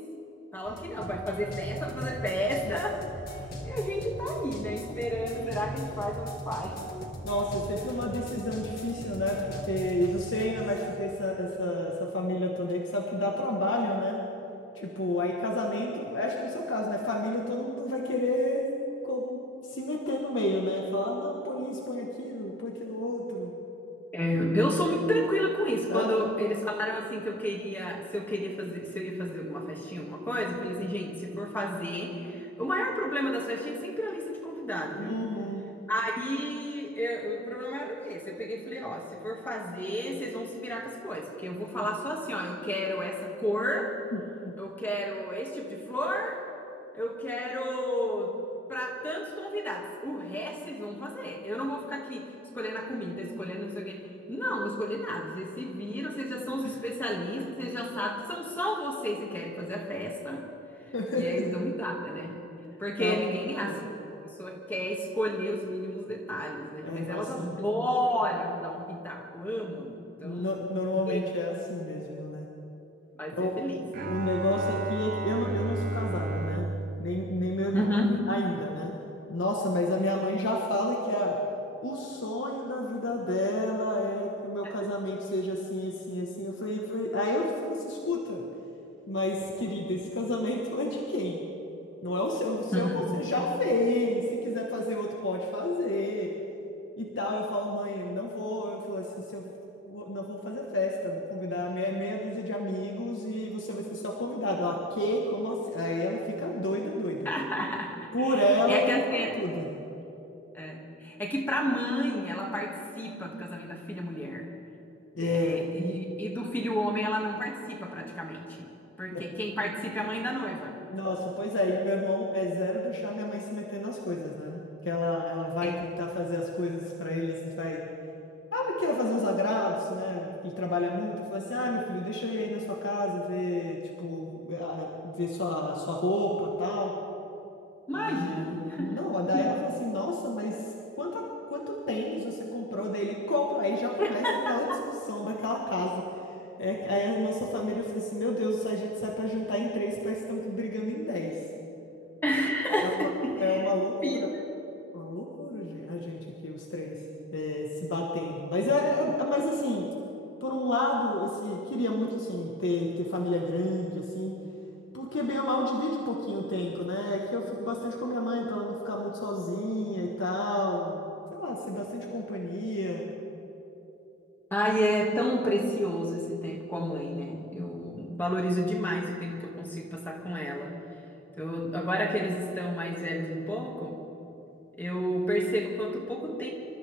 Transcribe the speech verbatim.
falam que não, pode fazer festa, pode fazer festa. E a gente tá aí, né, esperando, será que a gente faz ou não faz? Nossa, é sempre uma decisão difícil, né? Porque você ainda vai ter essa, essa, essa família toda aí que sabe que dá trabalho, né? Tipo, aí casamento, acho que é o seu caso, né? Família, todo mundo vai querer se meter no meio, né? Falar, não, põe isso, põe aquilo, põe aquilo outro. É, eu sou muito tranquila com isso. Quando eles falaram assim que eu queria, se eu queria fazer, se eu ia fazer alguma festinha, alguma coisa, eu falei assim, gente, se for fazer, o maior problema das festinhas é sempre a lista de convidados, né? Uhum. Aí eu, o problema era esse. Eu peguei e falei, ó, se for fazer, vocês vão se virar com as coisas. Porque eu vou falar só assim, ó, eu quero essa cor, eu quero esse tipo de flor, eu quero pra tantos convidados. O resto vocês vão fazer. Eu não vou ficar aqui escolhendo a comida, escolhendo não sei o quê. Não, não escolhi nada. Vocês se viram, vocês já são os especialistas, vocês já sabem que são só vocês que querem fazer a festa. E é novidade, né? Porque não. Ninguém é assim. A pessoa quer escolher os mínimos detalhes, né? Mas elas adoram dar um pitaco, amo. Então, no, normalmente é assim mesmo, né? Vai ser feliz. O negócio aqui é que eu, eu não sou casado, né? Nem, nem meu uhum. ainda, né? Nossa, mas a minha mãe já fala que a, o sonho da vida dela é que o meu casamento seja assim, assim, assim. Eu falei, eu falei aí eu falei assim, escuta, mas querida, esse casamento é de quem? Não é o seu, o seu você já fez, se quiser fazer outro pode fazer e tal. Eu falo, mãe, não vou, eu falo assim, se eu não vou fazer festa, vou convidar meia, meia dúzia de amigos e você vai ser só convidado. Ela, que? Como assim? Aí ela fica doida, doida. Por ela, é que é tudo. É, é que pra mãe, ela participa do casamento da filha mulher. É. É, e, e do filho homem, ela não participa praticamente. Porque quem participa é a mãe da noiva. Nossa, pois é, e meu irmão é zero deixar minha mãe se meter nas coisas, né? Que ela, ela vai tentar fazer as coisas pra eles, vai... Ah, quer fazer uns agrados, né? Ele trabalha muito, fala assim, ah, meu filho, deixa ele aí na sua casa, ver, tipo, ver sua, sua roupa e tal. Imagina! Não, daí ela fala assim, nossa, mas quanto, quanto tênis você comprou dele? Compra, aí já começa aquela discussão daquela casa. É, aí a nossa família falou assim, meu Deus, a gente sai pra jantar em três, parece que estamos brigando em dez. É uma, é uma loucura. Uma loucura a gente aqui, os três, é, se batendo. Mas, é, é, mas assim, por um lado, assim, queria muito assim, ter, ter família grande, assim, porque bem ou mal divide um pouquinho o tempo, né? Que eu fico bastante com a minha mãe pra ela não ficar muito sozinha e tal. Sei lá, ser bastante companhia. Ai, é tão precioso esse tempo com a mãe, né? Eu valorizo demais o tempo que eu consigo passar com ela. Então, agora que eles estão mais velhos um pouco, eu percebo quanto pouco tempo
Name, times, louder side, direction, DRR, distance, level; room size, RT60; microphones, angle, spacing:
voice 1, 0.5-3.0 3.6-6.8 24.1-35.2 35.9-43.9 44.6-46.4 46.9-48.4 48.7-54.0 54.3-60.5 61.1-62.4 62.8-63.8 64.2-70.6 71.1-71.2 73.2-74.1 77.6-78.3 92.7-93.2 107.3-109.4 110.5-114.5 115.2-118.7 119.0-120.8 125.6-125.8 137.9-139.1 139.3-139.6 144.0-144.8 152.2-153.6 154.0-154.2 174.5-180.7 181.4-184.0 184.8-186.5, equal, 10° left, -1 dB, 2.0 m, -31 dB
sound 1, 0.7-11.0, right 1 dB, 50° left, 2.2 m, -39 dB
voice 2, 7.2-14.2 14.7-18.7 19.0-19.4 19.7-23.5 25.9-26.1 34.9-35.6 44.1-44.2 56.6-56.7 60.9-61.5 63.0-63.2 63.7-63.9 66.8-67.5 70.2-72.5 73.3-73.6 74.1-76.7 77.0-78.0 78.3-78.9 79.3-81.4 81.8-88.4 89.1-91.5 92.0-96.3 97.0-99.5 99.9-107.3 108.1-109.7 115.1-115.6 119.1-119.2 120.9-127.8 128.5-136.9 137.9-140.6 141.0-144.7 145.1-146.0 146.6-151.4 152.8-153.1 153.4-154.3 154.9-156.9 157.3-159.9 160.4-164.3 164.9-173.0, left 1 dB, 80° left, -1 dB, 1.4 m, -30 dB
Bowed string instrument, 73.9-78.4, right 3 dB, 45° right, 0.7 m, -34 dB
27.5 x 14.0 x 3.5 m, 3.0 s
head